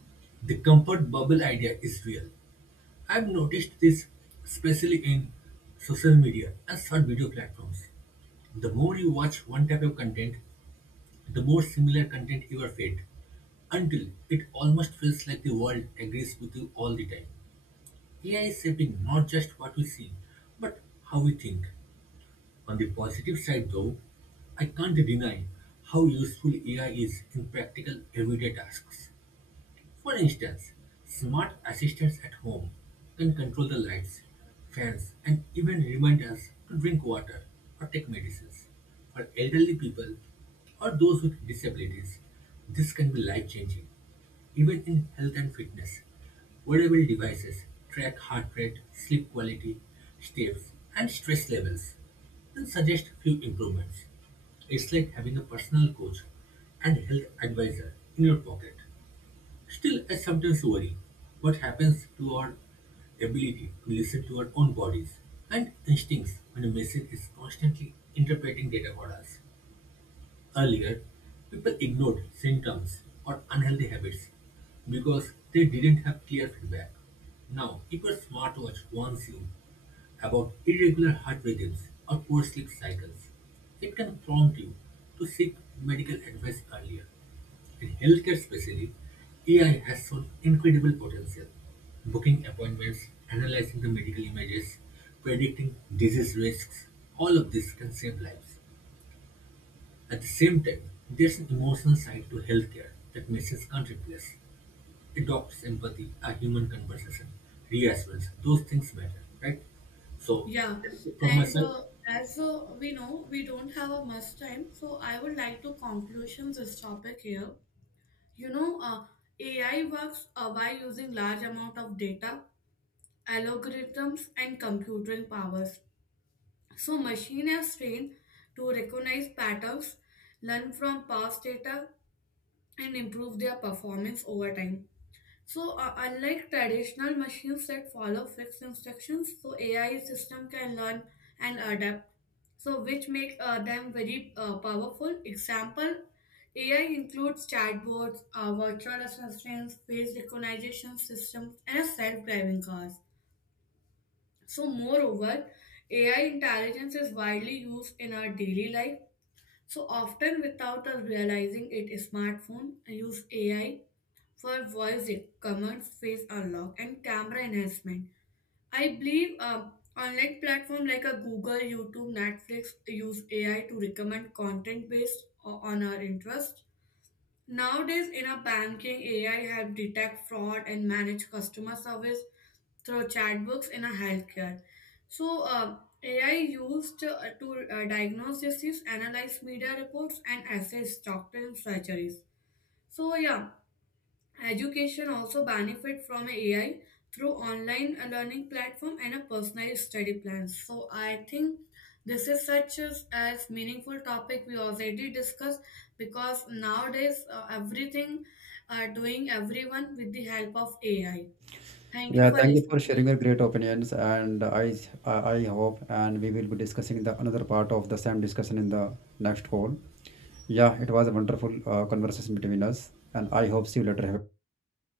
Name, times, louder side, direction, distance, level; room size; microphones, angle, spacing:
voice 1, 0.4-2.3 3.1-4.1 4.4-5.3 5.8-7.9 8.5-10.4 11.3-13.0 13.7-17.3 18.2-21.7 22.7-24.0 24.6-29.1 30.0-30.7 31.1-32.7 33.2-34.2 34.7-37.4 37.8-38.6 39.1-40.1 40.8-43.9 44.5-46.3 46.7-51.9 52.5-54.1 54.6-58.9 59.7-60.9 61.4-62.6 63.0-65.2 65.5-69.4 70.5-71.0 71.5-74.3 74.9-76.9 77.5-79.5 79.9-83.2 83.8-84.7 85.2-87.1 87.5-91.5 92.0-96.9 97.1-98.6 100.1-104.4 104.9-107.3 107.6-109.6 110.0-110.5 111.2-111.7 220.2-220.5, right 2 dB, 75° right, 0.6 m, -28 dB
voice 2, 110.5-117.6 118.4-119.1 119.4-122.4 123.3-125.8 126.8-129.9 130.2-131.9 132.8-134.9 135.5-142.0 142.6-146.0 146.3-152.9 154.5-159.0 159.7-163.8 164.4-168.0 168.7-176.5 177.5-182.2 182.8-192.2 193.0-193.6 194.3-196.8 197.1-211.3 211.9-212.6 212.9-213.0, left 4 dB, 45° left, 0.7 m, -33 dB
voice 3, 212.1-219.8 220.5-222.8 223.1-224.2, right 2 dB, 30° right, 0.4 m, -26 dB
2.5 x 2.4 x 2.5 m
head